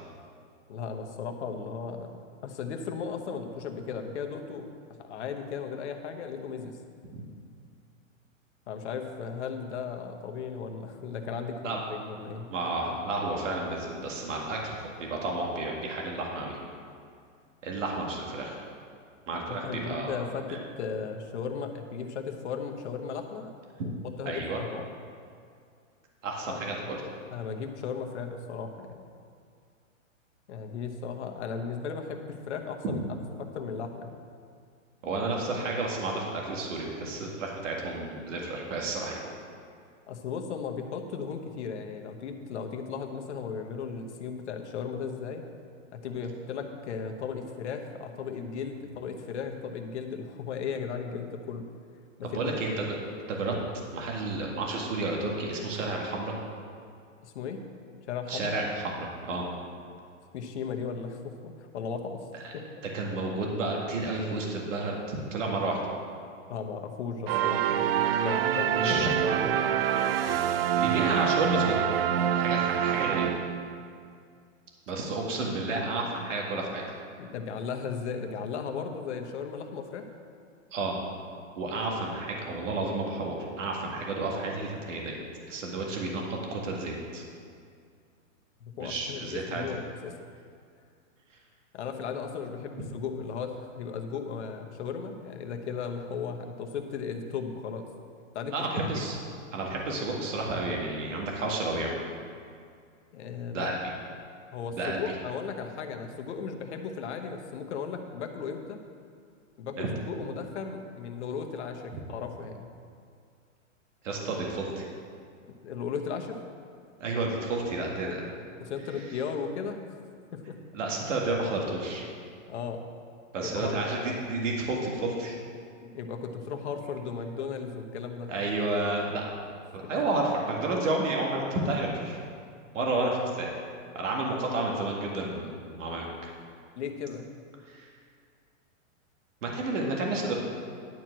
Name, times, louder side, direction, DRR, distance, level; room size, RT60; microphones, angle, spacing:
voice 1, 0.7-4.7 5.0-6.8 8.7-12.5 19.5-23.5 23.8-23.9 24.2-24.9 26.5-26.9 27.3-29.1 30.5-33.0 33.4-34.2 40.1-45.4 45.9-51.6 52.2-52.5 57.2-57.6 58.1-58.5 60.3-62.2 62.5-62.8 66.5-69.5 77.2-80.0 88.6-90.1 91.7-97.9 98.3-98.7 98.9-99.1 103.1-103.7 104.5-108.8 109.6-112.7 115.6-116.4 118.6-119.8 120.3-120.6 122.5-122.8 123.4-124.2 125.8-128.3 129.8-129.9 136.8-137.3, left 6 dB, 55° left, 4 dB, 1.1 m, -36 dB
voice 2, 12.5-16.6 17.6-18.6 19.3-20.2 20.5-20.6 24.3-24.6 26.2-27.0 32.8-33.0 35.0-39.3 52.2-52.9 53.3-53.6 53.9-56.3 58.3-59.4 62.4-62.5 62.9-65.8 68.8-69.1 70.7-71.8 72.4-73.3 74.9-76.8 80.7-80.9 81.6-85.1 85.5-86.2 86.5-87.2 88.8-89.6 98.5-99.2 99.5-101.9 103.5-103.8 104.7-105.0 109.8-109.9 114.0-114.8 117.0-118.2 120.7-122.1 123.3-125.4 128.3-129.2 129.7-132.2 132.7-133.5 133.9-136.3 137.7-137.9 139.4-140.3, right 2 dB, 65° right, -1 dB, 1.9 m, -31 dB
sound 1, 67.3-73.9, right 9 dB, 50° right, 0.4 m, -26 dB
10.5 x 4.6 x 7.4 m, 2.3 s
hypercardioid pair, 150°, 40 cm